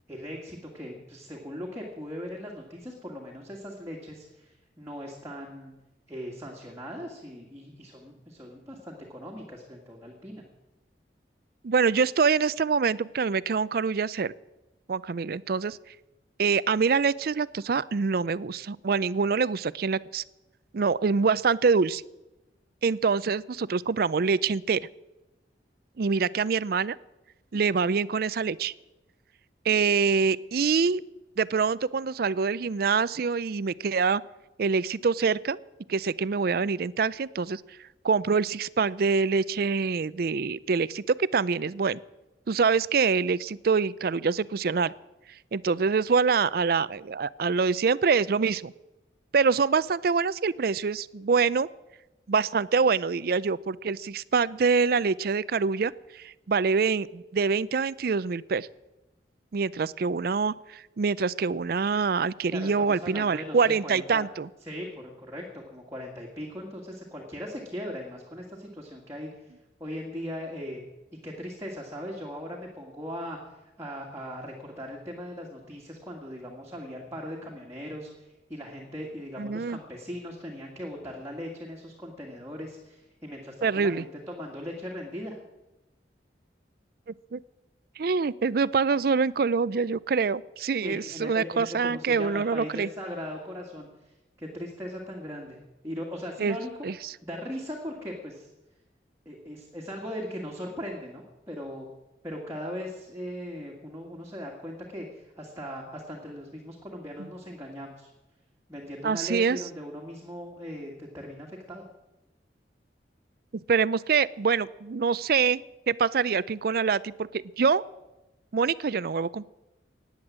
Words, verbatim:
el éxito que, pues, según lo que pude ver en las noticias, por lo menos esas leches no están eh, sancionadas y, y, y son, son bastante económicas frente a una alpina. Bueno, yo estoy en este momento porque a mí me queda un carulla hacer, Juan Camilo. Entonces, eh, a mí la leche lactosada no me gusta, o a ninguno le gusta aquí en la casa. No, es bastante dulce. Entonces, nosotros compramos leche entera. Y mira que a mi hermana le va bien con esa leche. Eh, y de pronto cuando salgo del gimnasio y me queda el Éxito cerca y que sé que me voy a venir en taxi, entonces compro el six pack de leche de, del Éxito, que también es bueno. Tú sabes que el Éxito y Carulla se fusionaron. Entonces eso a, la, a, la, a, a lo de siempre es lo mismo. Pero son bastante buenas y el precio es bueno, bastante bueno diría yo, porque el six pack de la leche de Carulla vale de veinte a veintidós mil pesos. Mientras que una, mientras que una alquería o alpina vale cuarenta y tanto. Sí, por, correcto, como cuarenta y pico, entonces cualquiera se quiebra, además con esta situación que hay hoy en día, eh, y qué tristeza, ¿sabes? Yo ahora me pongo a, a, a recordar el tema de las noticias cuando, digamos, había el paro de camioneros y la gente, y digamos, uh-huh. los campesinos tenían que botar la leche en esos contenedores, y mientras tanto la gente tomando leche rendida. Eso pasa solo en Colombia, yo creo. Sí, sí es una cosa que uno no lo cree. Sagrado Corazón, qué tristeza tan grande. Y, o sea, es, algo, es. da risa porque pues es, es algo del que nos sorprende, ¿no? Pero, pero cada vez eh, uno, uno se da cuenta que hasta, hasta entre los mismos colombianos nos engañamos, vendiendo una Así leche es. donde uno mismo eh, te termina afectado. Esperemos que, bueno, no sé qué pasaría al fin con la Lati, porque yo, Mónica, yo no vuelvo con...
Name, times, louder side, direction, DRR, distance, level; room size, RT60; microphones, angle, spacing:
voice 1, 0.1-5.7 6.1-10.4 62.5-64.3 64.6-69.5 69.8-70.8 71.2-85.4 90.8-94.1 94.4-95.6 95.8-96.7 97.0-98.5 99.3-101.9 102.2-108.1 108.7-111.8, equal, 15° right, -2 dB, 1.9 m, -39 dB
voice 2, 11.6-14.3 14.9-15.9 16.4-20.2 20.7-22.0 22.8-24.9 26.0-27.0 27.5-28.7 29.7-31.0 31.4-34.2 34.6-35.6 35.9-37.8 38.0-42.0 42.5-44.9 45.5-48.7 49.3-51.7 52.3-58.7 59.5-64.5 79.4-79.8 83.6-84.0 87.3-87.4 88.0-92.9 96.4-96.6 96.8-97.1 107.2-107.3 109.0-109.6 113.7-115.6 115.9-117.8 118.5-119.4, right 5 dB, 55° right, 19 dB, 0.4 m, -25 dB
16.5 x 9.8 x 7.5 m, 1.0 s
head